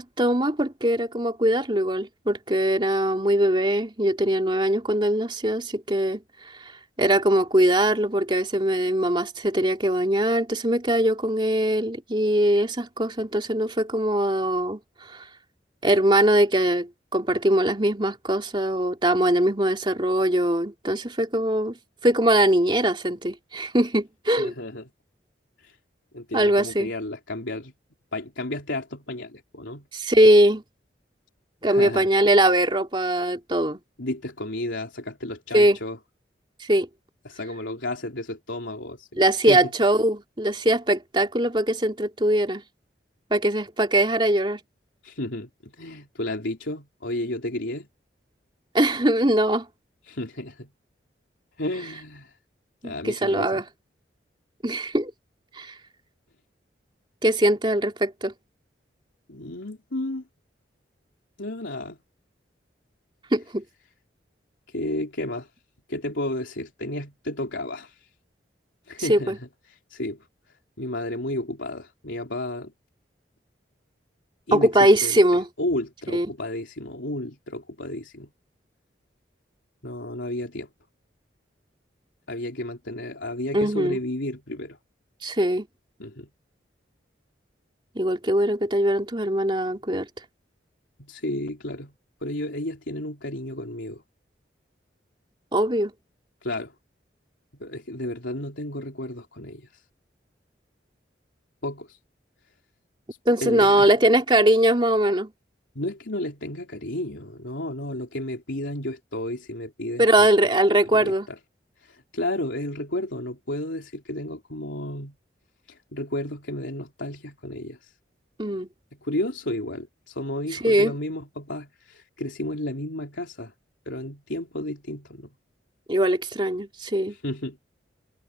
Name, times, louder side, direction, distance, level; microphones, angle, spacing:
voice 1, 0.0-6.2 6.5-6.7 7.0-15.3 15.8-24.5 26.3-26.9 29.9-30.6 31.6-33.8 35.5-35.8 36.6-36.9 39.2-42.6 43.3-44.6 48.7-49.7 52.8-53.6 54.6-55.1 55.5-55.8 57.2-58.3 63.3-63.6 69.1-69.4 74.5-75.5 76.1-76.3 83.5-84.0 85.2-85.7 87.9-90.1 95.5-95.9 103.2-105.3 110.0-111.3 118.4-118.7 120.5-120.9 125.9-127.2, right 1 dB, 25° right, 3.1 m, -21 dB
voice 2, 24.4-24.9 25.6-25.8 26.1-27.7 28.1-29.9 31.7-32.1 34.0-36.0 37.2-39.2 39.5-39.7 45.0-47.9 50.1-50.7 51.6-52.4 52.8-53.6 59.3-60.2 61.4-62.0 64.7-65.5 65.9-68.1 68.9-70.3 70.8-72.7 74.5-75.2 75.6-78.3 79.8-80.7 82.3-84.8 86.0-86.3 91.0-91.9 92.2-94.0 96.4-96.7 97.6-99.8 101.6-102.0 103.4-103.9 105.8-110.3 110.8-111.4 111.8-115.2 115.7-117.9 119.0-123.5 123.9-125.3 127.1-127.6, left 1 dB, 90° left, 3.7 m, -32 dB
head